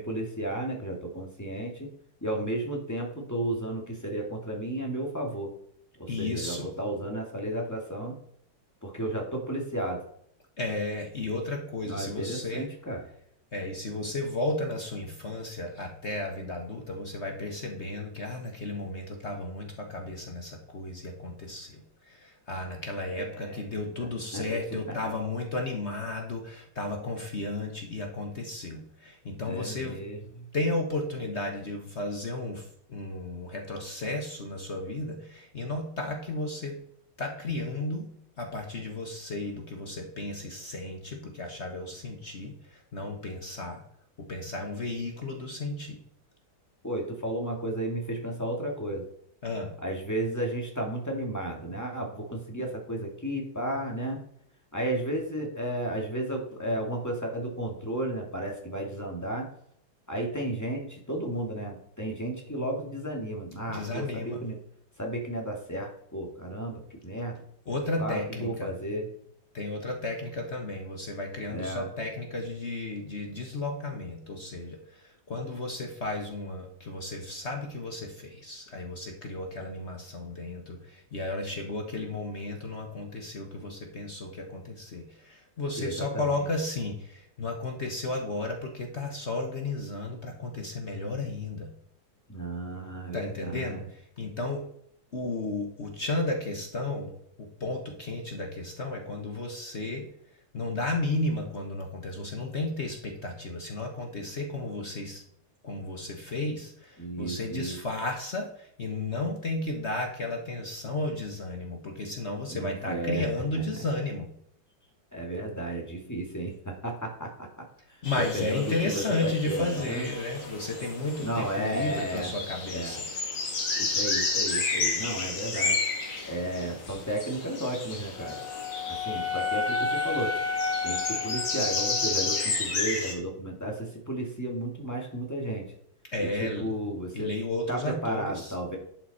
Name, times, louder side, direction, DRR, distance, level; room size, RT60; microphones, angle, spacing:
voice 1, 0.0-1.9 2.2-5.5 6.0-8.2 8.8-10.0 11.8-13.0 23.0-24.6 24.9-25.0 29.5-30.5 46.8-49.0 49.8-54.2 54.7-59.5 60.1-64.6 65.0-67.4 68.0-69.1 71.5-71.9 85.8-86.5 92.3-93.9 107.0-107.8 112.5-113.3 113.5-113.6 115.1-120.1 121.2-122.3 122.7-123.0 123.8-125.8 126.2-128.4 128.9-130.3 130.8-135.7 136.2-137.3 137.7-138.8, right 1 dB, 10° left, 0 dB, 2.0 m, -33 dB
voice 2, 6.1-6.7 10.6-12.7 13.5-30.0 30.5-36.8 37.2-38.1 38.4-43.8 44.2-46.0 49.4-49.7 63.7-64.4 67.7-68.7 69.5-91.7 93.1-94.7 95.1-97.1 97.4-100.1 100.5-105.2 105.6-114.3 118.0-123.1 136.1-136.7 137.1-138.5, left 2 dB, 40° left, 3 dB, 1.3 m, -33 dB
sound 1, 118.0-133.1, left 3 dB, 65° left, 2.5 m, -32 dB
Wind instrument woodwind instrument, 128.2-132.4, left 4 dB, 5° right, 2.0 m, -31 dB
11.5 x 6.0 x 4.2 m, 0.67 s
omnidirectional pair, 2.1 m